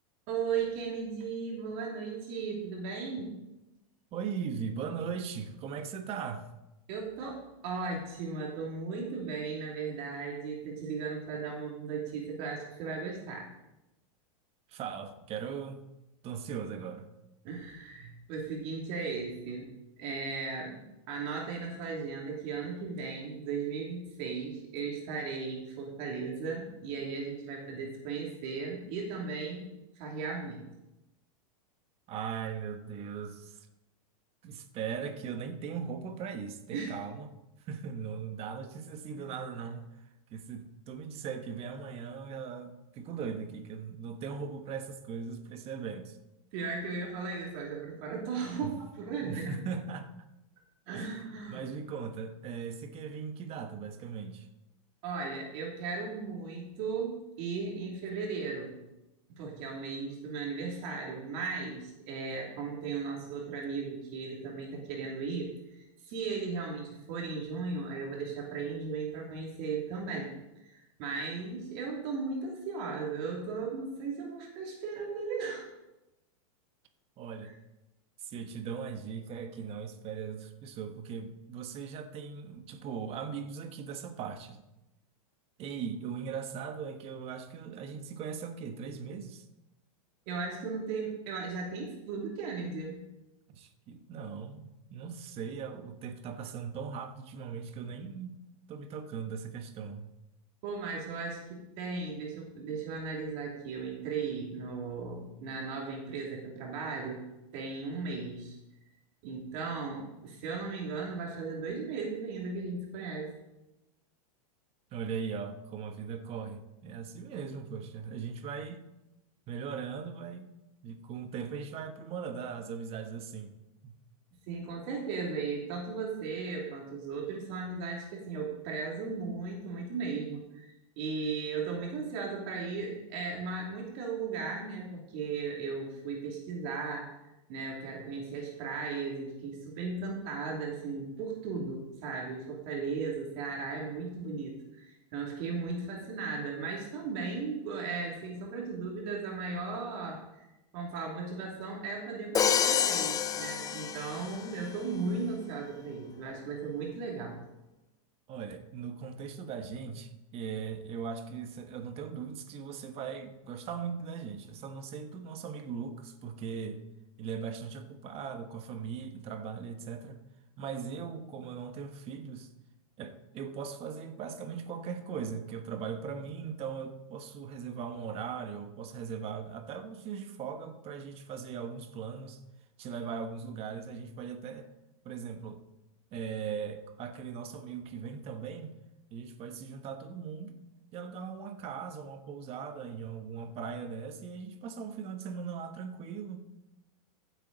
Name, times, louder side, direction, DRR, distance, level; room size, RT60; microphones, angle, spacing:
voice 1, 0.3-3.3 6.9-13.5 17.4-19.7 20.0-29.6 30.0-30.7 36.7-36.9 46.5-49.6 50.9-51.6 55.0-58.8 59.3-65.5 65.8-70.3 70.6-75.7 90.3-93.0 100.6-107.2 107.5-108.6 109.2-113.3 124.5-137.1 137.5-150.5 150.7-157.4, right 4 dB, 50° right, -2 dB, 2.7 m, -36 dB
voice 2, 4.1-6.5 14.7-15.8 16.2-17.1 32.1-33.7 34.4-37.3 37.6-46.2 48.6-48.9 49.2-50.1 50.9-54.5 77.2-77.5 78.2-84.6 85.6-89.4 93.5-98.4 98.7-100.0 114.9-118.8 119.5-120.5 120.8-123.5 123.8-123.9 158.3-166.8 167.2-170.2 170.6-172.5 173.0-182.4 182.8-184.7 185.0-185.6 186.1-188.7 189.1-190.6 190.9-196.4, right 6 dB, 35° right, 7 dB, 1.2 m, -39 dB
Crash cymbal, 152.3-154.6, left 8 dB, 20° left, 0.6 m, -28 dB
15.0 x 7.9 x 4.0 m, 0.95 s
supercardioid pair, 135°, 18 cm